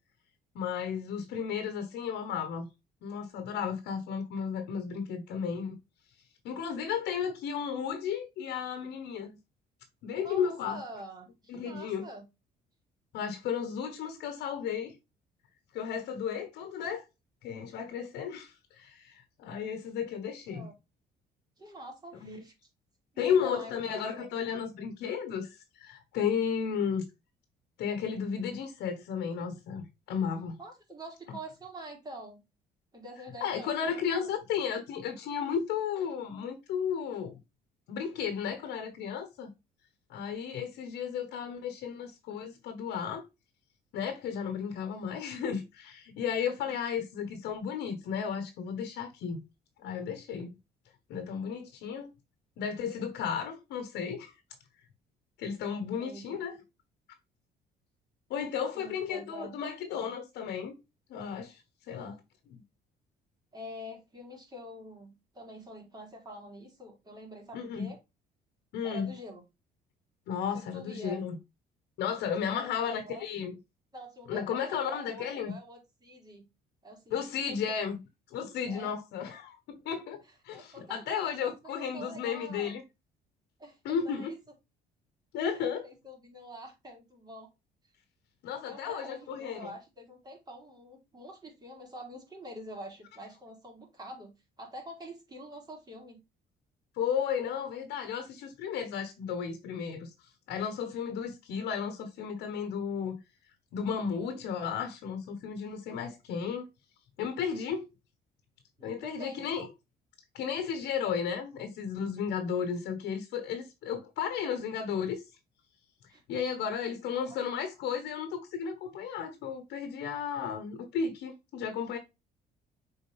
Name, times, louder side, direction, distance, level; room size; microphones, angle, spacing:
voice 1, 0.5-2.7 3.0-5.8 6.4-9.4 10.0-10.8 11.5-12.0 13.1-14.9 15.7-17.0 17.4-20.7 22.2-22.4 23.2-27.1 27.8-30.6 33.4-37.4 37.9-39.5 40.1-43.2 43.9-49.4 49.8-50.6 51.1-52.1 52.6-54.4 55.4-56.6 58.3-60.8 61.1-61.6 61.9-62.2 62.5-62.6 67.5-67.9 68.7-69.1 70.3-71.4 72.0-73.6 74.3-75.6 77.1-78.0 78.3-82.8 83.8-84.4 85.3-85.9 88.4-89.7 96.9-103.2 103.7-106.7 107.2-107.9 108.8-109.7 110.3-115.3 116.3-122.0, left 7 dB, 80° left, 1.4 m, -34 dB
voice 2, 10.1-12.2 20.5-20.7 21.6-22.5 23.1-24.3 30.6-32.4 32.9-34.0 46.4-46.7 55.8-56.4 58.7-59.6 63.5-68.0 68.8-69.4 70.5-71.3 72.4-73.2 73.9-76.5 76.8-77.8 78.7-78.9 80.5-81.5 81.9-82.7 83.6-84.4 85.5-87.5 88.6-96.2 108.8-109.4 116.1-116.5 117.3-117.4, equal, 25° right, 3.9 m, -46 dB
7.1 x 4.5 x 3.5 m
cardioid pair, 110°, 17 cm